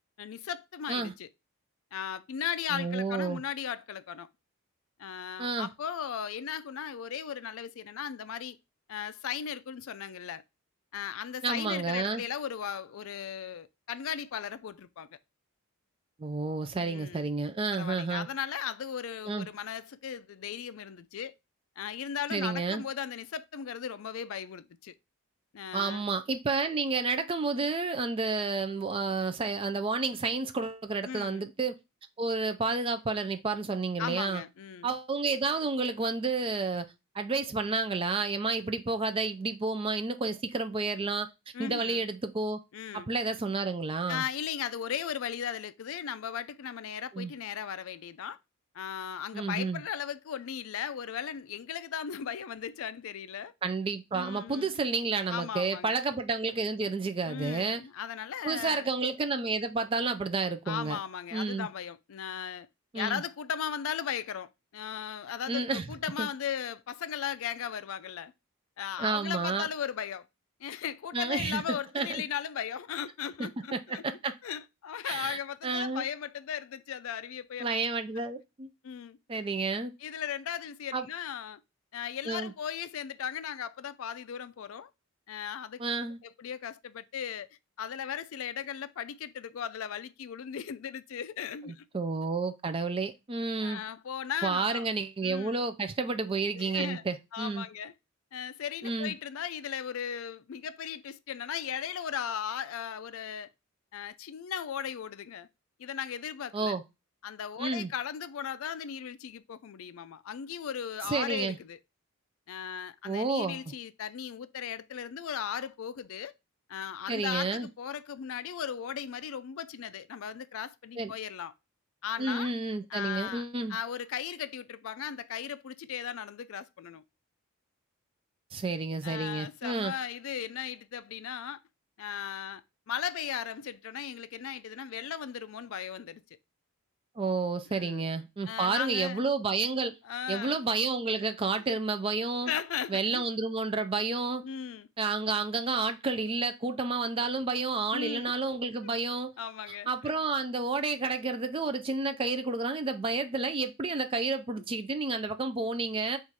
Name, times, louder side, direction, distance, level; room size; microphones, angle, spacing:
voice 1, 0.2-1.3 1.9-4.3 5.0-8.6 8.9-10.4 10.9-15.2 16.8-17.3 17.7-21.3 21.8-24.9 25.5-26.0 31.0-31.5 34.0-34.9 41.5-42.1 42.7-43.1 44.1-48.4 48.7-53.5 54.1-54.7 55.3-56.0 57.2-58.9 60.7-62.7 62.9-68.3 68.8-70.3 70.6-74.0 74.4-77.6 78.8-79.2 80.0-81.6 81.9-84.9 85.3-85.8 86.2-87.5 87.8-91.8 93.6-94.9 95.2-95.5 96.5-97.0 97.3-97.9 98.3-103.5 103.9-105.5 105.8-106.8 107.2-111.8 112.5-116.3 116.7-121.5 122.0-122.5 122.9-123.4 123.7-127.0 129.0-131.6 132.0-136.2 137.7-138.0 138.5-139.2 140.0-140.6 141.7-141.8 142.5-143.3 144.4-144.9 147.9-148.3 148.8-149.0 149.4-150.1, left 8 dB, 70° left, 0.4 m, -37 dB
voice 2, 2.7-3.4 5.4-5.7 11.4-12.2 16.2-18.3 19.3-19.5 22.3-22.8 25.7-31.7 32.2-34.4 34.8-36.9 37.1-41.3 41.6-42.6 42.9-44.2 47.1-47.3 49.3-49.8 53.6-57.8 58.4-61.0 61.3-61.7 62.9-63.2 65.5-65.9 66.2-66.3 69.0-69.7 71.1-71.6 71.9-72.2 73.4-74.3 75.1-76.0 77.6-78.7 79.3-79.9 80.9-81.1 82.3-82.5 85.8-86.2 91.9-93.8 94.4-97.7 98.8-99.1 106.5-106.8 107.6-107.9 111.1-111.6 113.0-113.6 117.1-117.7 121.0-121.1 122.2-123.8 128.5-129.9 137.2-139.9 140.3-142.5 142.9-144.4 145.0-149.3 149.9-156.2, right 3 dB, 25° right, 0.3 m, -30 dB
4.1 x 2.5 x 4.5 m
head